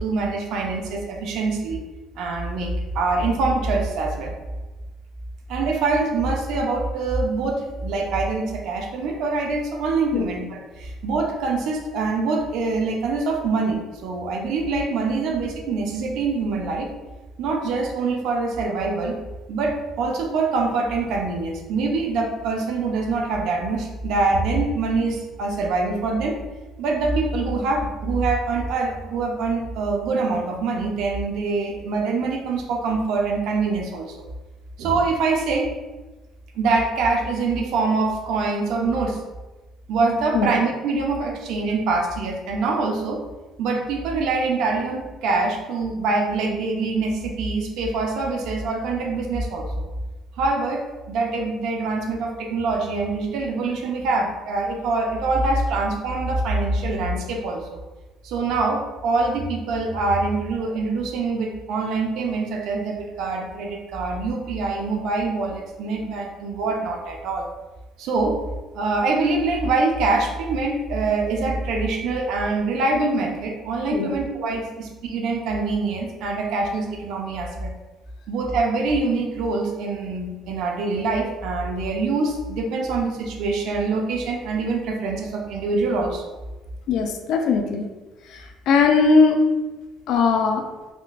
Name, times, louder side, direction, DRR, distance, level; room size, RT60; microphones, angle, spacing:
voice 1, 0.0-1.8 2.2-4.3 5.5-16.9 17.4-19.2 19.5-26.4 26.8-34.2 34.8-35.7 36.5-39.2 39.9-43.2 43.6-49.9 50.4-57.8 58.2-67.5 68.0-68.4 68.7-77.7 78.3-86.3, right 3 dB, 70° right, 1 dB, 0.5 m, -24 dB
voice 2, 86.9-87.9 88.2-89.4 90.1-90.6, left 4 dB, 65° left, 5 dB, 0.4 m, -19 dB
3.6 x 2.4 x 2.4 m, 1.2 s
cardioid pair, 160°, 0 cm